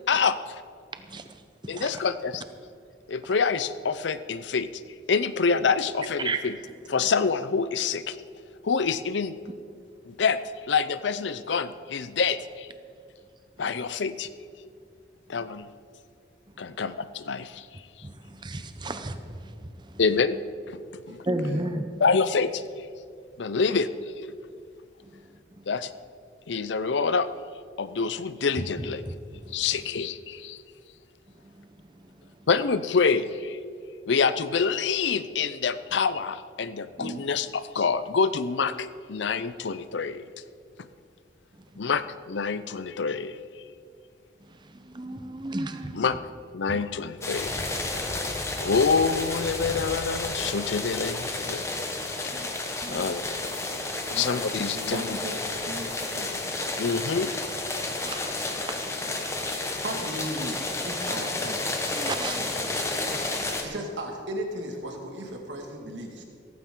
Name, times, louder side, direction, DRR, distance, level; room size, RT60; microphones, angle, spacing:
voice 1, 0.9-1.9 6.2-6.7 13.6-13.8 15.3-15.5 16.5-16.8 18.0-20.0 21.3-22.0 25.0-25.7 28.6-29.6 31.3-32.5 37.0-37.2 41.5-41.9 44.4-46.2 46.7-46.8 52.3-52.5 52.8-53.1 54.9-55.0 58.0-59.3 61.9-63.7, right 2 dB, 25° right, 9 dB, 0.7 m, -36 dB
voice 2, 1.7-2.4 3.1-4.8 5.1-6.5 6.9-8.2 8.6-9.4 10.0-10.4 10.7-12.7 13.6-14.3 15.3-15.7 16.6-17.7 20.0-20.4 20.7-21.2 22.0-22.6 23.4-23.9 25.7-25.9 26.5-27.3 27.8-29.0 29.5-30.6 32.5-33.6 34.1-40.2 41.8-43.4 45.9-46.1 46.5-51.6 52.9-53.8 54.1-55.2 56.7-57.3, left 5 dB, 75° left, 13 dB, 0.6 m, -26 dB
voice 3, 21.1-21.6 54.1-56.4 59.0-59.2 59.8-61.6 63.6-66.2, right 1 dB, 80° right, 2 dB, 2.1 m, -37 dB
Heavy Rain In Tent Catherdral Ranges, 47.2-63.6, left 2 dB, 15° left, 1.1 m, -31 dB
16.5 x 14.5 x 3.8 m, 2.2 s
head